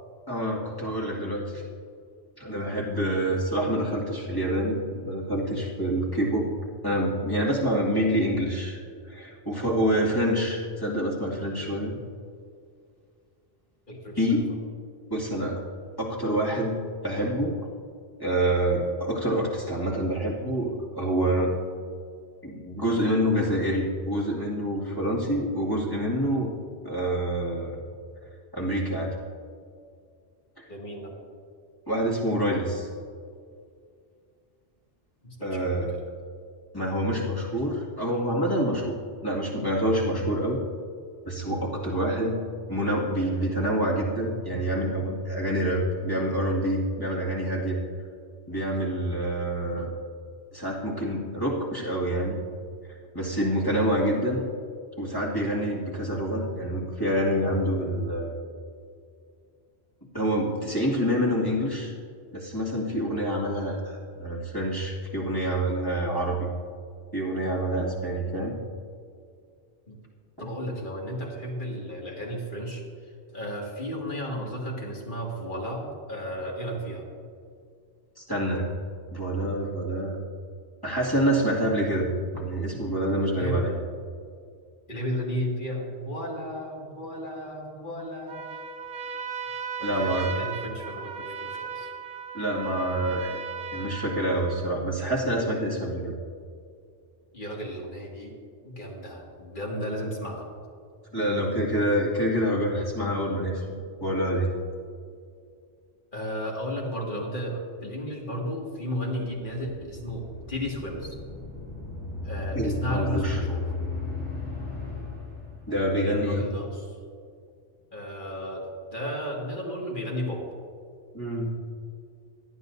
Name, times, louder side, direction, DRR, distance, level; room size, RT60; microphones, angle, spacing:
voice 1, 0.3-1.6 2.4-6.5 6.8-8.8 9.1-11.9 14.2-14.4 15.1-15.6 16.0-17.6 18.2-21.6 22.4-26.5 26.8-27.8 28.5-29.1 31.9-32.9 35.4-35.9 36.7-38.9 39.2-40.6 41.3-42.4 42.7-47.8 48.5-49.9 50.5-52.4 53.1-54.4 55.0-58.3 60.1-61.9 62.3-66.5 67.1-68.6 78.2-78.7 79.1-80.2 80.8-83.7 89.8-90.3 92.3-93.4 93.7-96.1 101.1-103.7 104.0-104.5 112.5-113.4 115.7-116.5 121.1-121.6, right 1 dB, 20° left, -5 dB, 2.1 m, -27 dB
voice 2, 13.9-14.2 30.7-31.1 35.2-36.0 42.1-42.2 49.7-49.9 69.9-70.0 70.4-77.1 83.4-83.8 84.9-88.4 89.8-91.9 97.3-98.3 98.6-100.5 106.1-111.2 112.2-113.6 116.1-116.9 117.9-118.7 118.9-120.5, equal, 50° left, -2 dB, 2.4 m, -34 dB
Trumpet, 88.3-94.7, right 6 dB, 50° right, 1.0 m, -36 dB
sound 1, 109.4-116.1, left 3 dB, 85° left, 2.4 m, -35 dB
18.0 x 11.5 x 2.7 m, 2.3 s
omnidirectional pair, 1.1 m